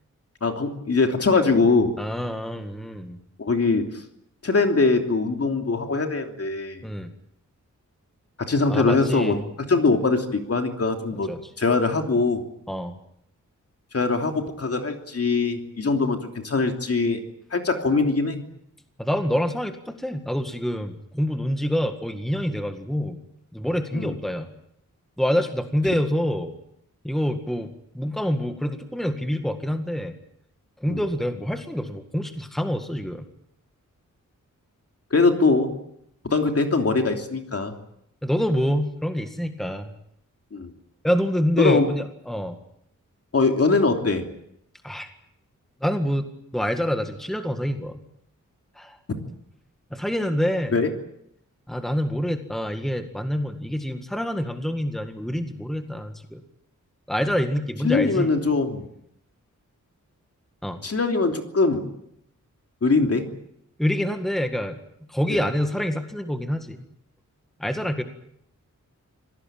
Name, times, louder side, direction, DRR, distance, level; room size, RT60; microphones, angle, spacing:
voice 1, 0.4-1.9 3.4-4.0 4.4-6.8 8.4-11.3 11.6-12.4 13.9-17.2 17.5-18.4 23.9-24.1 30.9-31.0 35.1-35.7 36.3-37.7 40.5-40.7 41.6-41.9 43.3-44.2 50.7-50.9 57.8-58.9 60.8-61.8 62.8-63.3, left 3 dB, 50° left, 5 dB, 3.1 m, -22 dB
voice 2, 2.0-3.2 6.8-7.1 8.7-9.4 11.3-11.4 12.7-12.9 19.0-23.2 23.5-24.5 25.2-26.5 27.0-30.1 30.8-33.3 38.2-39.9 41.0-42.6 44.8-45.1 45.8-46.3 46.5-48.0 48.8-49.0 49.9-50.8 51.7-56.4 57.1-58.3 60.6-60.8 63.8-64.8 65.1-66.8 67.6-68.0, equal, ahead, 7 dB, 1.8 m, -26 dB
26.5 x 18.0 x 9.0 m, 0.73 s
wide cardioid pair, 135°, 31 cm